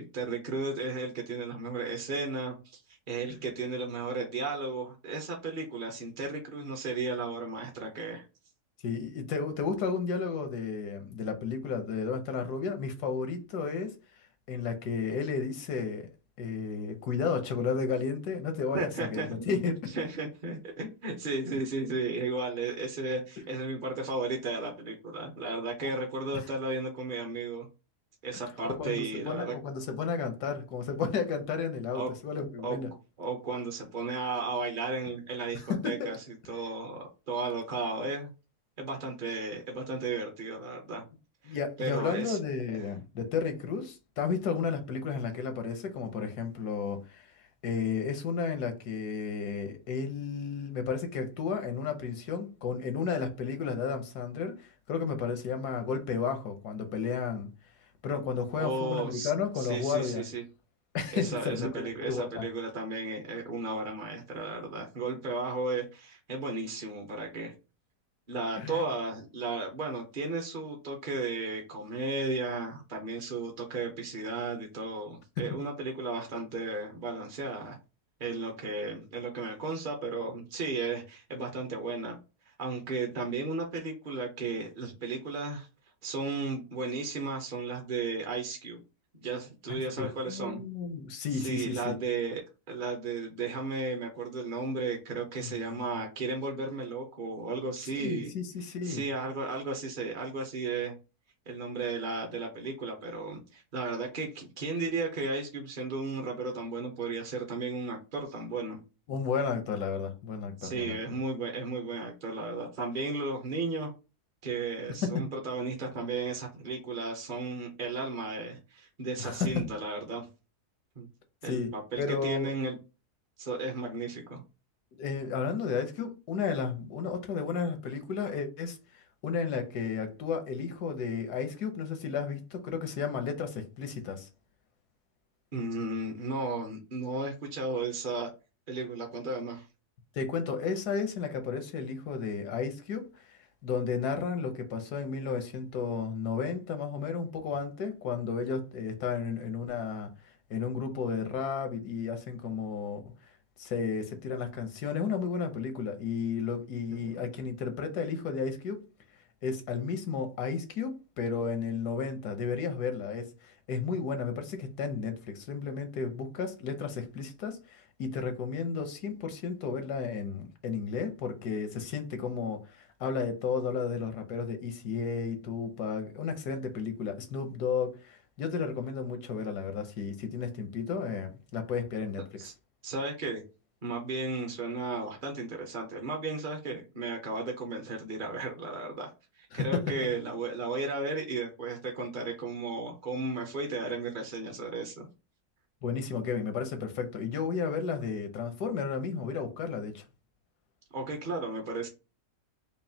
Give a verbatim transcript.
Terry Crews es el que tiene las mejores escenas, es el que tiene los mejores diálogos. Esa película sin Terry Crews no sería la obra maestra que es. Sí, ¿y te, te gusta algún diálogo de, de la película de ¿Dónde está la rubia? Mi favorito es en la que él le dice, eh, cuidado, chocolate caliente, no te vayas a derretir. Sí, sí, sí, sí, igual, e- ese, esa es mi parte favorita de la película. La verdad que recuerdo estarla viendo con mis amigos, esa O parte cuando se y la pone, o verdad, cuando se pone a cantar, como se pone a cantar en el auto, o, eso vale muy o, buena. o cuando se pone a, a bailar en, en la discoteca, así todo, todo alocado, ¿eh? Es bastante, es bastante divertido, la verdad. Y, a- y Pero hablando es, de, de Terry Crews, ¿te has visto alguna de las películas en las que él aparece? Como por ejemplo, eh, es una en la que él me parece que actúa en una prisión con, en una de las películas de Adam Sandler, creo que me parece se llama Golpe Bajo, cuando pelean, pero cuando juegan fútbol oh, s- americano con los sí, sí, sí, guardias. sí. Esa, Esa esa película es película, muy esa buena. película también es, es una obra maestra, la verdad. Golpe Bajo es, es buenísimo, ¿para qué? La, toda, la, bueno, tiene su toque de comedia, también su toque de epicidad y todo. Es una película bastante balanceada en lo que, en lo que me consta, pero sí, es, es bastante buena. Aunque también una película que las películas son buenísimas son las de Ice Cube. Ya, tú Ice ya sabes Cube. cuáles son. Uh, sí, sí, Sí, sí, las sí. de, las de, déjame, me acuerdo el nombre, creo que se llama Eh, Quieren volverme loco o algo sí, así. sí, sí, Sí, sí. algo, algo así se, algo así es el nombre de la, de la película, pero la verdad que qui- quién diría que Ice Cube siendo un rapero tan bueno podría ser también un actor tan bueno. Un buen actor, la verdad. Buen actor, buen Sí, es actor. muy buen, es muy buen actor, la verdad. También los niños que son protagonistas también en esas películas son el alma de, de esa cinta, la verdad. El Sí, papel que pero tienen el, so- es magnífico. eh, hablando de Ice Cube, una de las, una, otra de buenas películas e- es, una en la que actúa el hijo de Ice Cube, no sé si la has visto, creo que se llama Letras Explícitas. Mm, no, no he escuchado esa película. Cuéntame más. Te cuento, esa es en la que aparece el hijo de Ice Cube, donde narran lo que pasó en mil novecientos noventa, más o menos, un poco antes, cuando ellos eh, estaban en, en una, en un grupo de rap y, y hacen como se, se tiran las canciones. Una muy buena película. Y, lo, y a quien interpreta el hijo de Ice Cube es al mismo Ice Cube, pero en el noventa. Deberías verla, es, es muy buena. Me parece que está en Netflix. Simplemente buscas letras explícitas y te recomiendo cien por ciento verla en, en inglés porque se siente como habla de todo, habla de los raperos de Eazy-A, Tupac, una excelente película, Snoop Dogg. Yo te la recomiendo mucho verla, la verdad, si, si tienes tiempito, eh, la puedes ver en S- Netflix. ¿Sabes qué? Más bien suena bastante interesante. Más bien, ¿sabes qué? Me acabas de convencer de ir a verla, la verdad. Creo que la voy, la voy a ir a ver y después te contaré cómo, cómo me fue y te daré mi reseña sobre eso. Buenísimo, Kevin, me parece perfecto. Y yo voy a ver las de Transformer ahora mismo, voy a ir a buscarla, de hecho. Ok, claro, me parece.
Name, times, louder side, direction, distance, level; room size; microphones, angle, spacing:
voice 1, 0.0-2.8 3.1-8.3 18.7-19.6 19.9-27.7 28.2-29.5 31.9-32.1 32.6-32.8 33.2-38.3 38.8-41.0 41.4-42.4 58.6-60.4 61.1-67.5 68.3-77.8 78.2-82.2 82.5-85.7 86.0-88.8 89.2-90.6 91.3-92.4 92.7-98.3 98.8-101.0 101.5-108.8 110.6-113.9 114.4-120.3 121.0-121.1 121.4-122.8 123.4-124.4 135.5-138.3 138.7-139.7 156.9-157.2 182.4-182.5 182.8-183.4 183.8-195.1 200.9-201.9, right 3 dB, 45° right, 0.7 m, -34 dB
voice 2, 8.8-13.9 14.5-16.1 16.4-19.8 25.8-25.9 28.7-32.9 35.7-36.1 41.4-47.2 47.6-57.5 58.0-60.2 60.9-62.4 68.6-68.8 90.0-92.0 95.4-95.8 98.0-99.0 109.1-111.0 115.0-115.2 119.2-119.6 121.4-122.5 124.9-128.8 129.2-134.3 140.2-150.1 150.5-153.0 153.6-158.8 159.4-182.2 189.5-189.7 195.8-200.0, left 6 dB, 90° left, 1.4 m, -33 dB
5.2 x 2.4 x 2.7 m
omnidirectional pair, 1.7 m